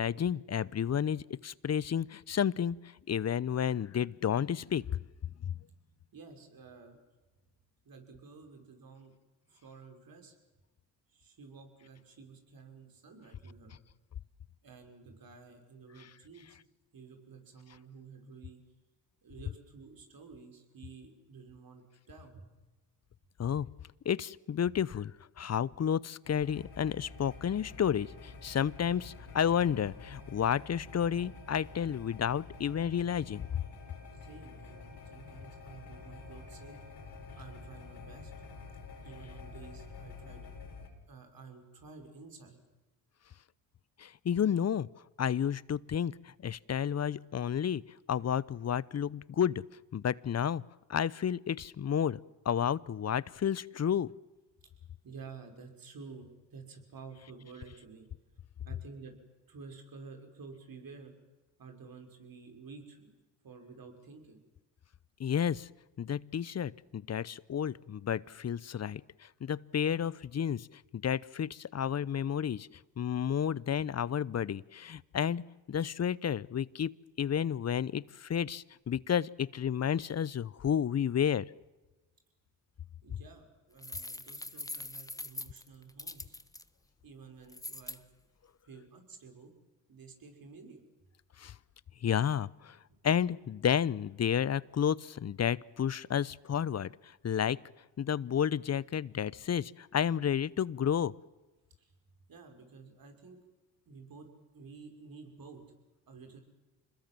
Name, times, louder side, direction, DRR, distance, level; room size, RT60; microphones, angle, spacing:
voice 1, 0.0-2.8 3.1-5.0 5.4-5.5 23.4-23.7 24.0-33.6 44.0-44.9 45.2-47.8 48.1-49.6 49.9-50.6 50.9-52.2 52.4-54.1 65.2-65.7 66.0-72.7 73.0-81.5 91.4-91.5 92.0-92.8 93.0-97.6 98.0-101.1, left 8 dB, 35° left, 22 dB, 0.8 m, -31 dB
voice 2, 6.1-7.0 7.8-9.1 9.5-10.3 11.1-13.8 14.6-16.6 16.9-18.6 19.2-22.5 34.1-36.8 37.4-38.3 39.0-40.5 41.1-42.6 54.7-58.1 58.7-59.1 59.5-61.1 61.6-63.1 63.4-64.4 83.0-86.4 87.0-88.0 88.6-89.5 89.9-90.8 101.8-101.9 102.3-103.4 103.9-104.3 104.5-105.6 106.1-106.4, right 4 dB, 50° right, 5 dB, 6.0 m, -51 dB
sound 1, 26.2-40.9, left 3 dB, 60° left, 4.9 m, -49 dB
Keys jingling, 83.8-86.6 87.5-88.0, left 1 dB, 10° left, 1.3 m, -42 dB
27.0 x 21.0 x 7.7 m, 1.1 s
supercardioid pair, 65°, 43 cm